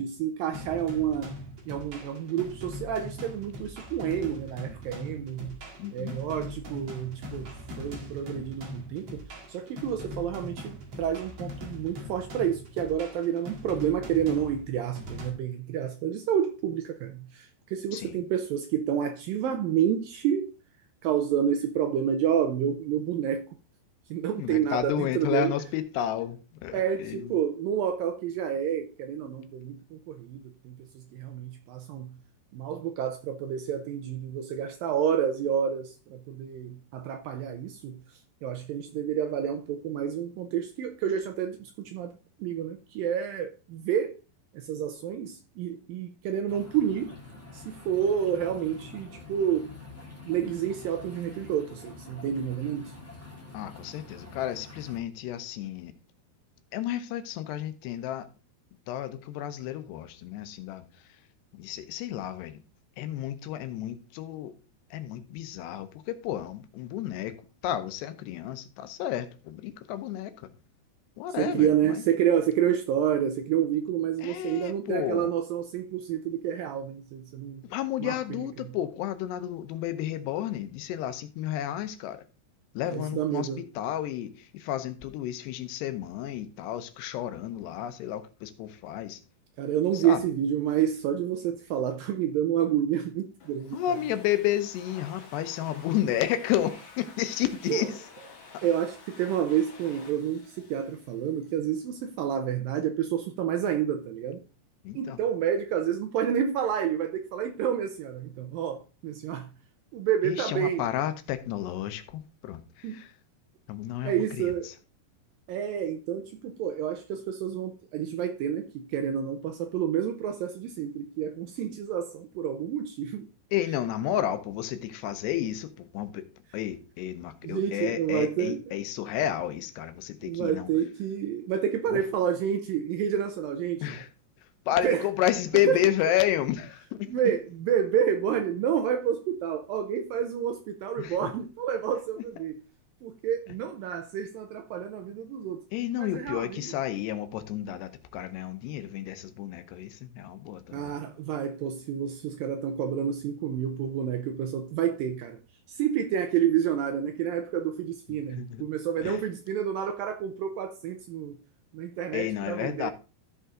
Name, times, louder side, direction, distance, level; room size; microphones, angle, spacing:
voice 1, 0.0-1.4 1.7-5.6 5.9-7.5 7.8-20.5 21.0-23.5 24.1-25.5 26.7-32.2 32.5-38.0 38.4-42.1 42.4-44.2 44.5-47.1 47.5-49.7 50.3-52.9 71.4-77.6 78.0-78.5 82.9-83.6 89.6-93.8 97.7-97.9 98.6-104.4 105.0-109.5 109.9-110.8 112.8-113.0 114.0-114.7 115.5-123.3 127.4-128.6 130.2-133.9 134.8-135.0 135.7-135.8 137.1-142.6 143.0-145.6 146.0-146.7 150.7-155.4 155.7-161.4 161.7-162.9, right 9 dB, 80° right, 2.1 m, -29 dB
sound 1, 0.5-15.3, left 1 dB, 45° right, 2.5 m, -41 dB
voice 2, 5.8-6.2 17.9-18.3 24.4-27.4 53.5-55.9 56.7-58.3 58.9-60.8 61.5-62.6 63.0-64.6 64.9-70.5 71.2-72.0 74.2-75.3 77.6-82.2 82.7-89.2 89.9-90.2 93.7-98.1 98.5-98.7 104.8-105.2 110.2-113.1 113.7-114.7 123.5-126.3 126.5-130.7 131.9-132.0 133.8-134.1 134.7-137.1 141.0-141.3 142.2-142.3 145.7-151.0 158.1-158.7 159.0-159.2 162.1-162.9, left 12 dB, 85° left, 3.0 m, -31 dB
sound 2, 46.5-55.0, left 3 dB, 5° left, 1.4 m, -46 dB
Domestic sounds home sounds, 93.4-101.8, left 4 dB, 45° left, 1.7 m, -50 dB
14.0 x 5.5 x 3.7 m
omnidirectional pair, 4.7 m